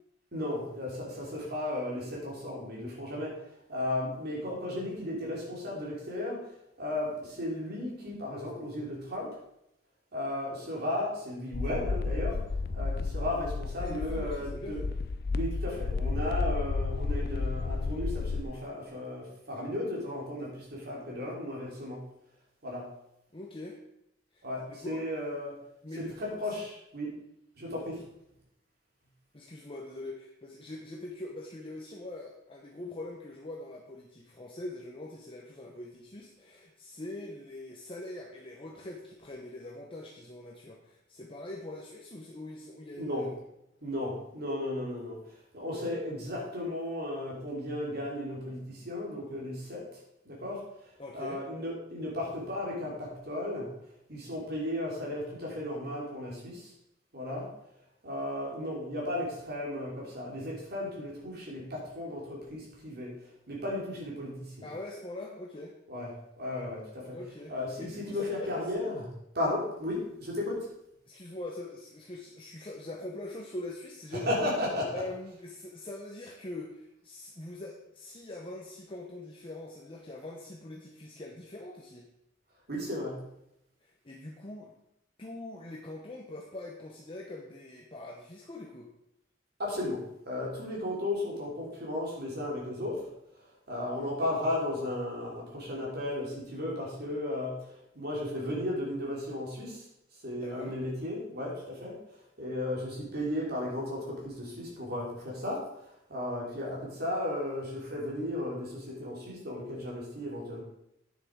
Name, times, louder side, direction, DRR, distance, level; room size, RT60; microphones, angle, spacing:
voice 1, 0.3-3.4 3.7-6.4 6.8-9.3 10.1-12.4 12.7-14.8 15.3-22.0 22.6-22.9 24.4-25.5 26.0-27.1 27.6-28.0 43.0-43.3 43.8-45.2 45.5-49.8 50.2-50.6 51.1-53.7 54.1-56.7 57.1-57.5 58.0-63.1 63.5-64.7 65.9-66.1 66.4-67.2 67.5-70.7 74.1-75.0 82.7-83.3 89.6-93.0 93.7-99.8 100.2-102.0 102.4-110.6, left 1 dB, 55° right, -3 dB, 3.4 m, -35 dB
Paralell (Echoflux reconstruction), 11.5-18.4, left 3 dB, 55° left, 0.5 m, -32 dB
voice 2, 13.8-14.9 23.3-23.8 24.3-25.1 25.8-26.6 27.9-28.1 29.3-43.3 51.0-51.4 64.6-65.8 67.1-69.0 71.1-74.4 74.9-82.1 83.8-84.7 85.2-88.9 100.4-100.8, left 1 dB, 30° left, 0 dB, 0.9 m, -43 dB
9.4 x 7.0 x 4.8 m, 0.82 s
head